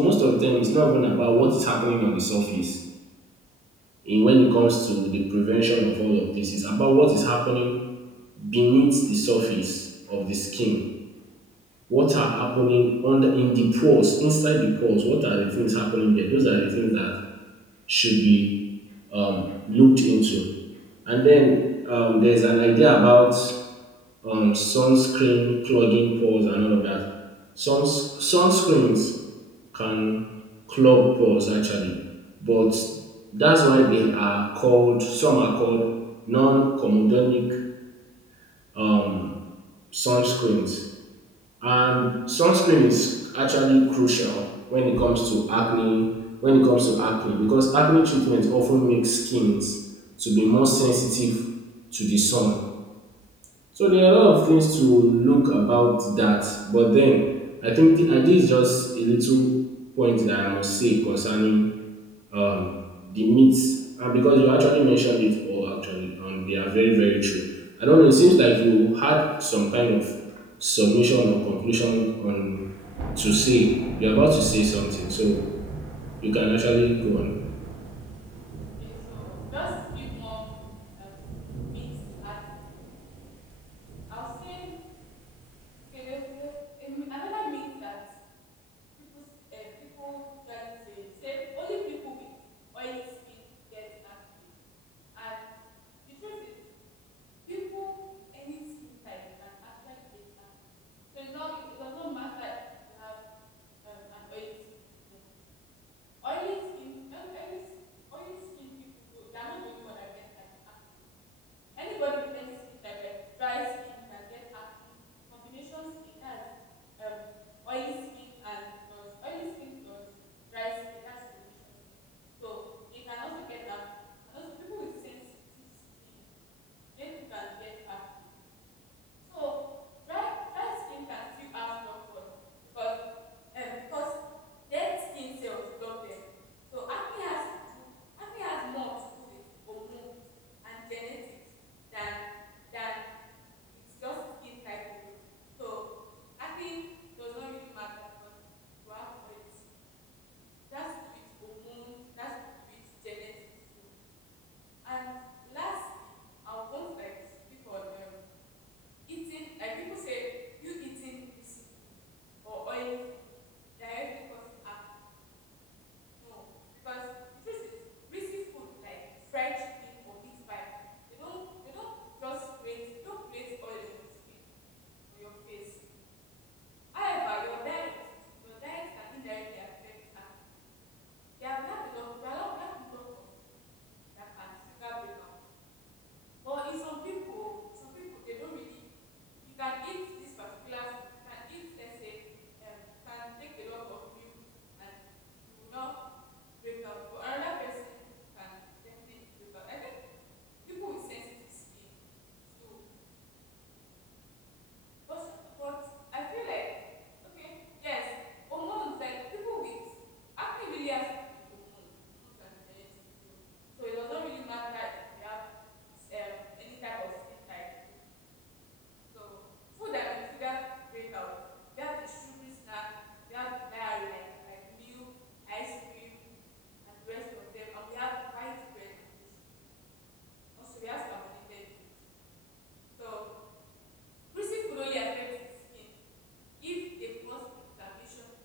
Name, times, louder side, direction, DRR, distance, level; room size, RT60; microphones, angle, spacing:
voice 1, 0.0-2.8 4.1-7.7 8.4-10.8 11.9-17.1 17.9-18.6 19.1-20.5 21.1-23.6 24.2-27.1 27.6-29.1 29.7-30.2 30.7-31.9 32.4-32.9 33.3-35.9 36.3-37.6 38.8-39.3 39.9-40.8 41.6-46.1 46.4-49.8 50.2-51.4 51.9-52.6 53.8-57.2 57.6-59.6 60.0-61.7 62.3-62.7 63.1-67.4 67.8-70.1 70.6-72.6 73.2-75.4 76.2-77.3, right 1 dB, 35° right, 1 dB, 0.5 m, -20 dB
Thunder / Rain, 72.6-86.5, right 3 dB, 80° right, 0.5 m, -38 dB
voice 2, 78.8-80.5 81.0-81.2 81.7-81.9 82.2-82.4 84.1-84.7 85.9-86.5 86.8-88.0 89.1-89.2 89.5-92.2 92.7-93.4 93.7-94.5 95.1-95.4 96.1-96.5 97.5-98.0 98.3-100.4 101.1-102.5 102.9-103.2 103.8-104.5 105.1-105.2 106.2-107.6 108.1-108.7 109.1-110.5 111.8-113.1 113.4-114.9 115.3-116.4 117.0-117.3 117.6-120.0 120.5-121.7 122.4-122.6 122.9-123.8 124.3-125.2 126.0-126.1 127.0-128.0 129.3-129.5 130.1-132.2 132.7-132.9 133.5-134.1 134.7-136.2 136.7-137.4 137.7-137.9 138.2-138.9 139.2-139.4 139.7-140.1 140.6-141.2 141.9-142.2 142.7-143.0 144.0-144.2 144.4-145.1 145.6-145.9 146.4-146.8 147.2-147.9 148.2-148.3 148.9-149.4 150.7-152.3 152.6-152.8 153.0-153.3 153.7-153.8 154.8-155.1 155.4-155.7 156.4-157.1 157.6-158.1 159.1-160.2 160.6-161.4 161.8-161.9 162.4-163.0 163.8-164.4 164.6-164.8 166.2-166.4 166.8-167.0 167.4-167.7 168.1-169.0 169.3-170.6 171.2-171.4 171.6-171.9 172.2-172.8 173.0-174.4 175.1-175.6 176.9-177.9 178.4-180.2 181.4-183.2 184.2-184.5 184.8-185.3 186.4-187.5 187.8-188.8 189.6-190.9 191.2-192.2 192.6-192.8 193.0-194.3 194.8-194.9 195.5-195.9 196.6-197.9 198.3-198.5 198.8-199.2 199.5-199.9 200.7-201.2 201.7-201.9 202.6-202.8 205.1-205.2 205.6-205.7 206.1-206.6 207.3-207.5 207.8-208.0 208.5-209.7 210.4-211.1 211.5-211.9 212.2-212.8 213.2-213.3 213.8-215.4 216.1-217.6 219.1-219.4 219.8-220.6 220.9-221.3 221.8-222.8 223.3-225.1 225.5-226.2 226.8-229.0 230.7-231.6 233.0-233.3 234.3-235.3 235.7-235.9 236.6-237.4 237.8-238.2, equal, 85° left, -6 dB, 0.8 m, -40 dB
2.5 x 2.3 x 2.8 m, 1.3 s
cardioid pair, 90°, 20 cm